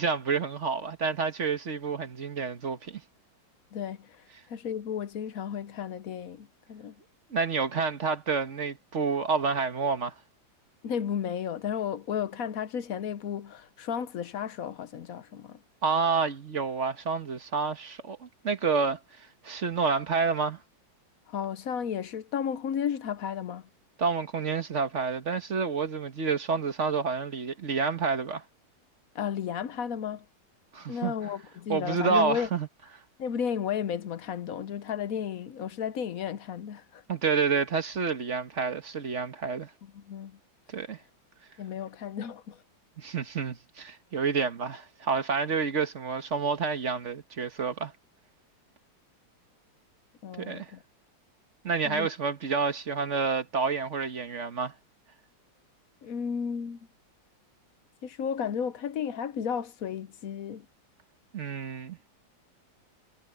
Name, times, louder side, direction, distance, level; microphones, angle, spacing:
voice 1, 0.0-3.0 7.3-10.1 15.8-19.0 19.4-20.6 24.0-28.4 30.7-31.1 31.7-32.7 37.1-39.7 40.7-41.0 43.0-47.9 50.4-50.7 51.6-54.7 61.3-62.0, right 5 dB, 40° right, 1.5 m, -29 dB
voice 2, 3.7-7.0 10.8-15.6 21.3-23.7 29.1-30.2 30.9-32.5 33.2-37.0 39.8-40.4 41.6-42.6 50.2-50.8 51.8-52.1 56.0-56.9 58.0-60.7, left 8 dB, 60° left, 1.0 m, -33 dB
omnidirectional pair, 2.1 m